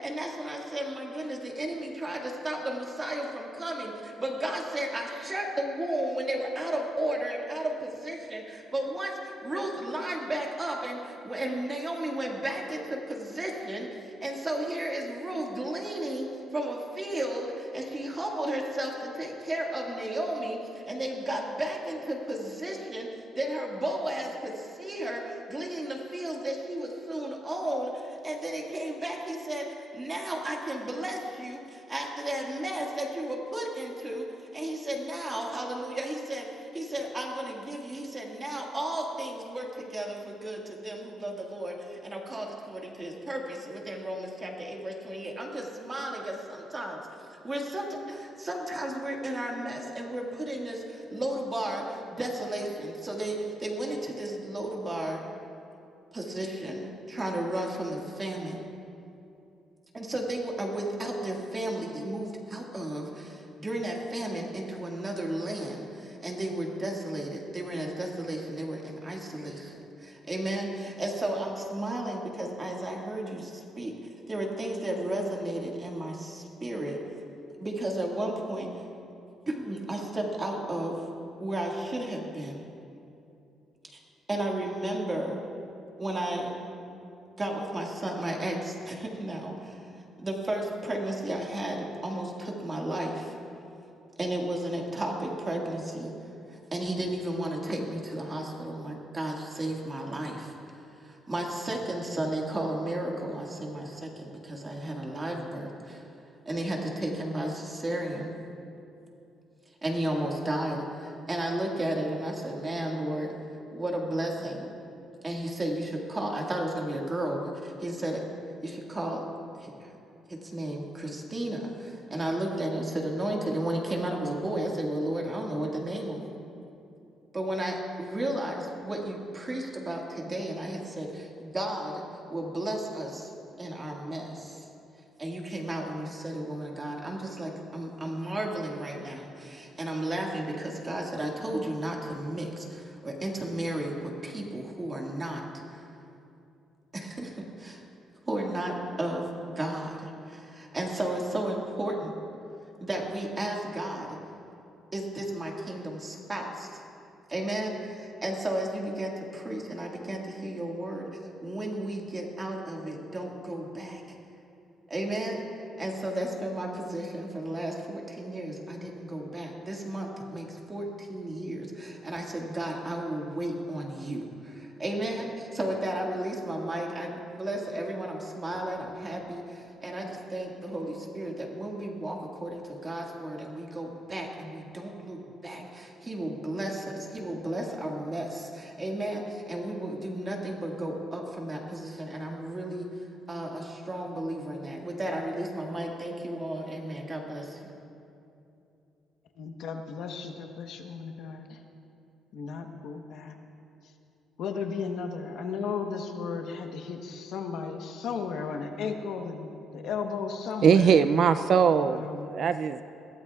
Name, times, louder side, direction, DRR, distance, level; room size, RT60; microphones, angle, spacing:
voice 1, 0.0-23.1 23.3-34.2 34.5-47.0 47.3-55.2 56.1-58.6 59.9-73.9 74.3-77.0 77.6-78.7 79.5-81.1 81.4-82.6 83.9-84.0 84.3-85.4 86.0-86.7 87.4-89.9 90.2-93.4 94.2-96.1 96.5-106.1 106.4-108.3 109.8-113.3 113.7-114.7 115.2-118.2 118.6-119.2 119.6-119.9 120.3-126.2 127.3-132.0 132.3-133.3 133.6-134.7 135.2-145.8 146.9-147.8 148.3-152.1 152.8-154.2 154.9-156.8 157.3-161.1 161.4-164.0 164.9-165.4 165.8-192.9 193.3-197.7, right 1 dB, 20° right, -1 dB, 1.9 m, -33 dB
voice 2, 199.4-201.6 202.3-203.4 204.4-211.0 211.9-212.4, left 5 dB, 70° left, 4 dB, 1.1 m, -35 dB
voice 3, 210.6-212.0 212.3-212.8, right 7 dB, 50° right, 11 dB, 0.3 m, -21 dB
22.0 x 15.5 x 2.4 m, 2.7 s
cardioid pair, 140°, 0 cm